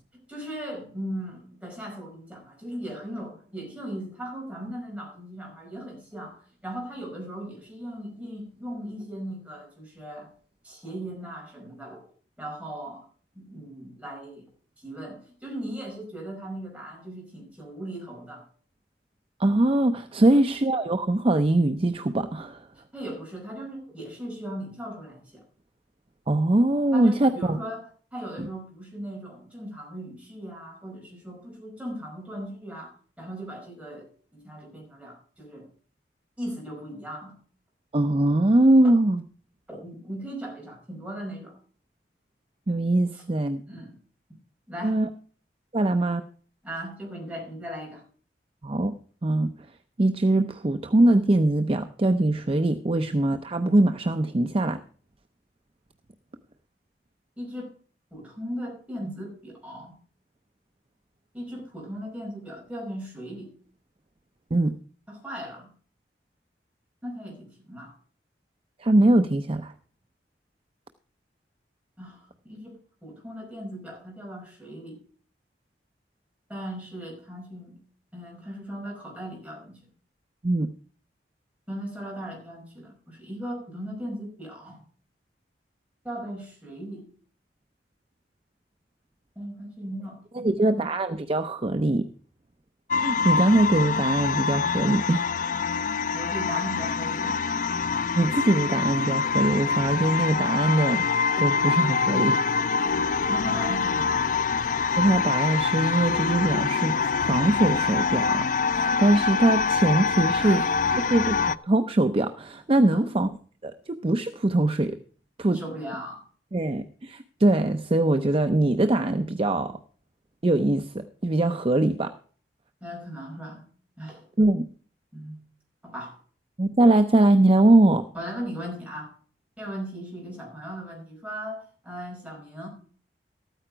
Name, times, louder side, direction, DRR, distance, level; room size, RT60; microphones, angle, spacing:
voice 1, 0.3-10.3 10.6-12.0 12.4-13.1 13.4-14.5 14.8-18.4 20.3-20.5 22.9-25.4 26.9-35.7 36.4-37.4 39.7-41.6 43.1-43.3 43.7-44.0 44.7-45.0 46.6-48.0 57.4-57.7 58.1-60.0 61.3-63.5 65.1-65.7 67.0-67.9 72.0-75.0 76.5-77.8 78.1-79.9 81.7-84.8 86.0-87.1 89.4-90.8 96.1-97.4 103.3-104.3 110.3-111.2 112.9-113.2 115.5-116.2 122.8-123.6 124.0-124.3 125.1-125.4 125.8-126.2 128.1-129.1 129.6-132.7, equal, 10° right, -1 dB, 5.1 m, -38 dB
voice 2, 19.4-22.6 26.3-27.6 28.4-28.5 37.9-39.2 42.7-43.6 44.8-45.1 45.7-46.2 48.6-48.9 49.2-49.5 50.0-54.8 64.5-64.7 68.8-69.7 80.4-80.7 90.4-92.1 93.0-95.4 98.1-101.1 101.4-102.4 105.0-107.0 107.3-110.6 111.1-111.4 111.6-113.3 113.6-115.0 115.4-115.6 116.5-119.8 120.4-122.1 124.4-124.6 126.6-128.0, right 1 dB, 30° right, 8 dB, 0.6 m, -22 dB
sound 1, 92.9-111.6, left 5 dB, 45° left, 0.4 m, -25 dB
13.5 x 9.1 x 5.0 m, 0.43 s
head